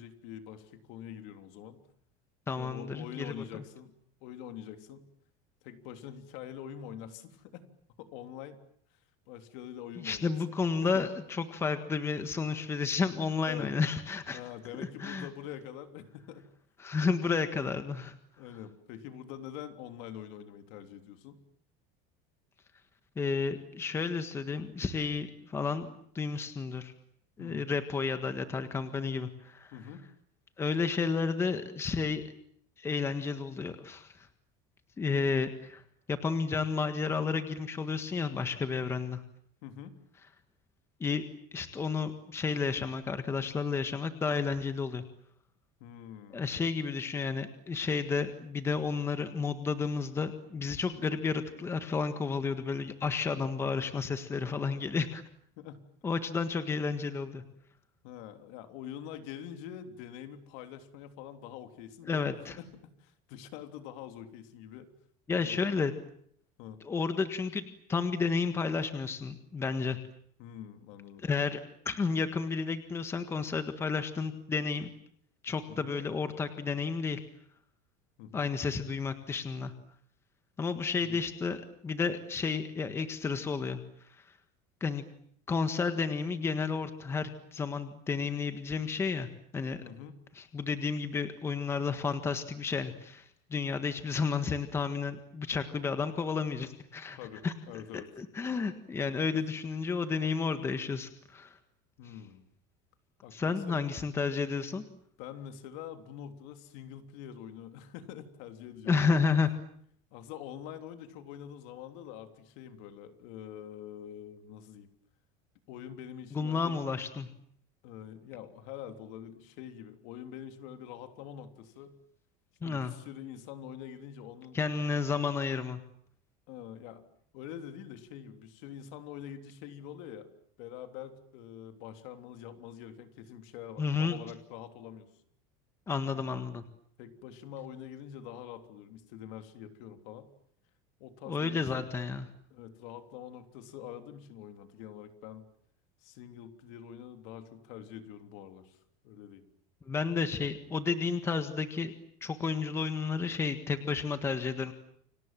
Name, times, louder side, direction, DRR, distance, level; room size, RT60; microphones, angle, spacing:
voice 1, 0.0-1.8 2.6-3.9 4.2-5.1 5.6-7.7 8.0-8.6 9.3-10.3 10.8-11.1 11.7-11.8 13.5-13.7 14.3-16.5 17.0-17.1 18.4-21.4 27.4-27.7 29.7-30.1 39.6-40.0 45.8-46.4 55.6-55.8 58.0-64.9 65.3-65.6 66.6-66.8 70.4-71.2 75.7-76.0 78.2-78.5 81.0-81.2 89.8-90.2 97.2-98.1 99.3-99.5 102.0-102.4 103.2-103.9 105.2-109.1 110.1-114.9 115.7-116.8 117.8-121.9 122.6-124.6 126.5-127.0 127.3-130.3 130.6-135.1 136.1-136.2 137.0-140.3 141.0-141.7 142.5-145.4 146.0-148.8 149.0-149.4, left 10 dB, 65° left, 8 dB, 3.3 m, -45 dB
voice 2, 2.5-3.4 10.0-14.4 14.8-15.3 16.8-18.1 23.2-25.9 26.1-26.9 27.4-29.7 30.6-32.2 32.8-34.3 35.0-35.8 36.1-39.2 41.0-41.2 41.5-45.0 46.3-55.2 56.0-57.4 62.1-62.6 65.3-65.9 66.8-70.0 71.2-74.9 75.4-77.2 78.3-79.7 80.6-83.8 84.8-85.0 85.5-89.3 89.5-89.8 90.4-93.2 93.5-97.2 97.4-97.5 97.9-101.6 102.0-102.1 103.3-104.8 108.9-109.5 116.3-117.3 122.6-122.9 124.5-125.8 133.8-134.2 135.9-136.6 141.2-142.3 149.9-151.9 152.2-154.7, left 5 dB, 15° left, 9 dB, 1.6 m, -31 dB
29.5 x 25.5 x 7.6 m, 0.65 s
cardioid pair, 170°, 18 cm